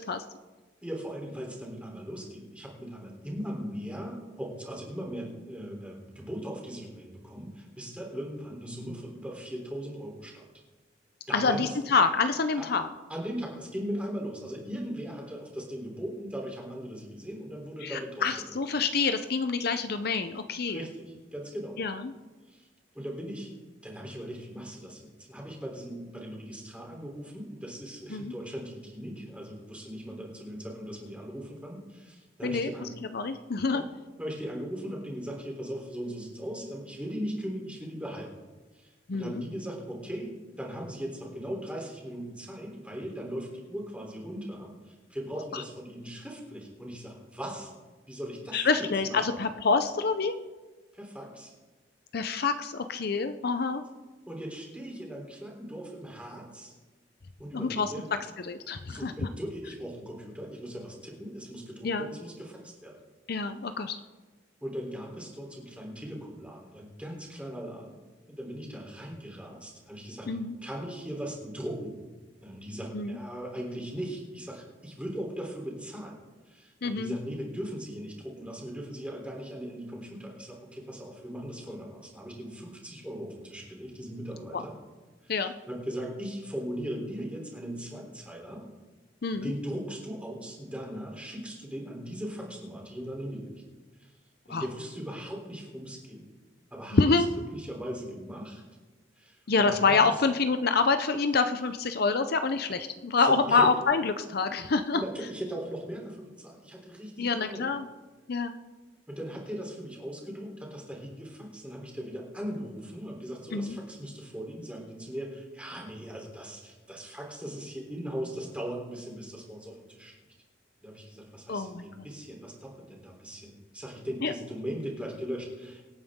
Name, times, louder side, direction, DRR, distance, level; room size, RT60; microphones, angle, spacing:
voice 1, 0.8-10.5 11.3-11.8 12.6-12.7 13.1-18.6 20.7-21.8 22.5-22.7 22.9-23.5 23.8-32.9 33.7-33.8 34.2-38.3 38.7-47.7 48.1-49.2 50.9-51.5 54.3-56.7 57.4-58.1 58.8-63.0 64.6-70.3 70.6-71.9 72.4-76.2 76.5-84.7 85.2-88.6 89.3-93.6 94.0-94.1 94.5-96.2 96.7-97.0 97.5-98.6 99.2-100.1 103.2-103.7 104.9-107.7 109.1-120.2 120.8-125.9, equal, 5° right, -2 dB, 3.4 m, -39 dB
voice 2, 11.3-12.9 17.8-20.8 21.8-22.1 28.1-28.3 32.4-32.7 33.1-33.8 39.1-39.4 45.5-45.6 48.5-50.4 52.1-53.8 57.5-57.9 58.4-59.3 61.8-62.1 63.3-64.0 70.3-70.5 72.9-73.2 76.8-77.2 84.5-84.6 85.3-85.5 89.2-89.5 94.5-94.6 96.9-97.3 99.5-105.0 107.2-107.9 108.3-108.5 113.5-113.8 121.5-121.9 124.2-124.3, left 4 dB, 55° left, 9 dB, 0.7 m, -27 dB
25.0 x 9.3 x 3.7 m, 1.3 s
head